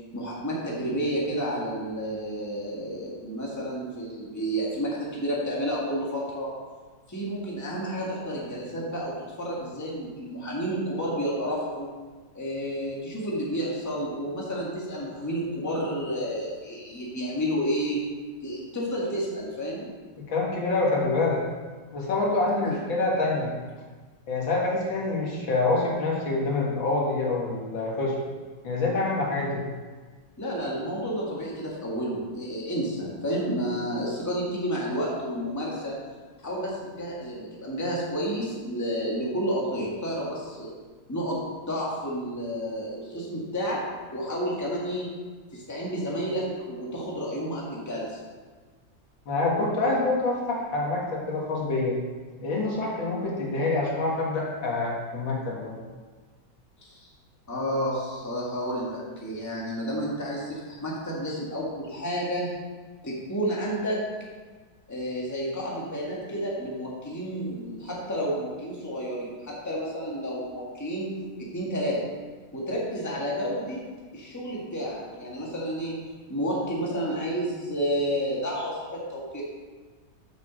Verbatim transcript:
محاكمات تجريبيه كده عن مثلا في يعني في مكاتب كبيره بتعملها كل فتره، في ممكن اهم حاجه تحضر الجلسات بقى وتتفرج ازاي المحامين الكبار بيترافقوا، اه تشوف اللي بيحصل ومثلا تسال المحامين الكبار اه بيعملوا ايه، تفضل تسال فاهم. الكلام كبير أوي خلي بالك. بس أنا برضه عندي مشكلة تانية، يعني ساعات بحس إني مش واثق في نفسي قدام القاضي أو الخصم، يعني إزاي أتعامل مع الحاجات دي؟ لا لا الموضوع ده طبيعي كده في اوله، اه انسى فاهم، ما- الثقه دي بتيجي مع الوقت والممارسه. حاول بس تجه- تبقى مجهز كويس ل- لكل قضيه، تعرف بس نقط ضعف ال- الخصم بتاعك، وحاول كمان ايه تستعين بزمايلك وتاخد رايهم قبل الجلسه. أنا كنت عايز برضه أفتح مكتب كده خاص بيا، إيه النصائح اللي ممكن تديها لي عشان أعرف أبدأ آه، في المكتب ده؟ اخ هقول لك، يعني ما دام انت عايز تفتح مكتب لازم اول حاجه تكون عندك آه، زي قاعده بيانات كده للموكلين، حتى لو موكلين صغيرين، حتى مثلا لو موكلين اتنين تلاته، وتركز على جوده الشغل بتاعك. يعني مثلا ايه، موكل مثلا عايز آه، دعوه صحيح توقيعي،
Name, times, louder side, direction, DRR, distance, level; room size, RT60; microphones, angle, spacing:
voice 1, 0.1-6.5 7.1-11.9 12.3-18.1 18.4-19.9 22.6-22.8 30.4-35.9 36.4-40.7 41.1-43.8 44.1-45.1 45.5-48.2 56.8-57.0 57.5-62.5 63.0-64.0 64.9-71.1 71.4-72.0 72.5-73.8 74.1-76.0 76.3-79.4, equal, 10° left, -4 dB, 1.7 m, -30 dB
voice 2, 20.2-21.4 21.9-23.5 24.3-28.2 28.6-29.6 49.3-52.0 52.4-55.8, left 2 dB, 85° left, -3 dB, 2.5 m, -26 dB
6.7 x 6.6 x 6.3 m, 1.4 s
omnidirectional pair, 2.1 m